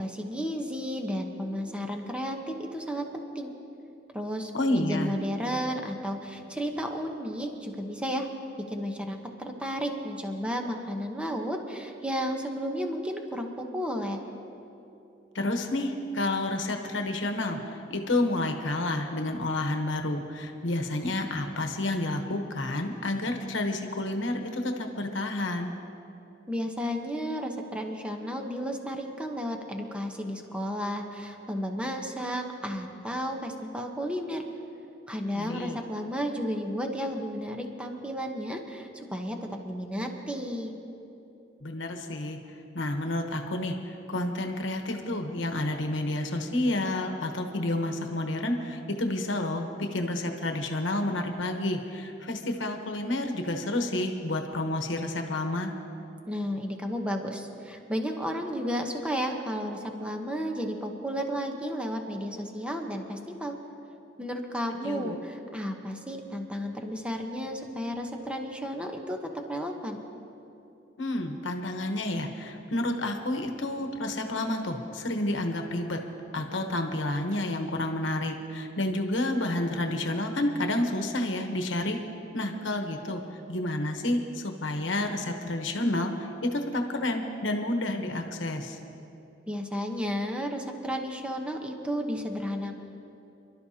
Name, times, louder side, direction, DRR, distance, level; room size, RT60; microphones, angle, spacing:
voice 1, 0.0-3.5 4.1-8.3 8.7-9.2 9.6-14.2 26.5-34.4 35.1-39.4 39.6-40.7 56.3-63.5 64.2-70.0 89.5-92.8, equal, 5° right, 3 dB, 0.9 m, -33 dB
voice 2, 4.5-5.1 15.3-25.7 35.3-35.8 41.6-42.4 42.7-55.7 64.8-65.2 71.0-76.0 76.3-82.0 82.3-88.8, left 1 dB, 75° left, 4 dB, 1.1 m, -30 dB
27.0 x 12.0 x 2.8 m, 2.9 s
head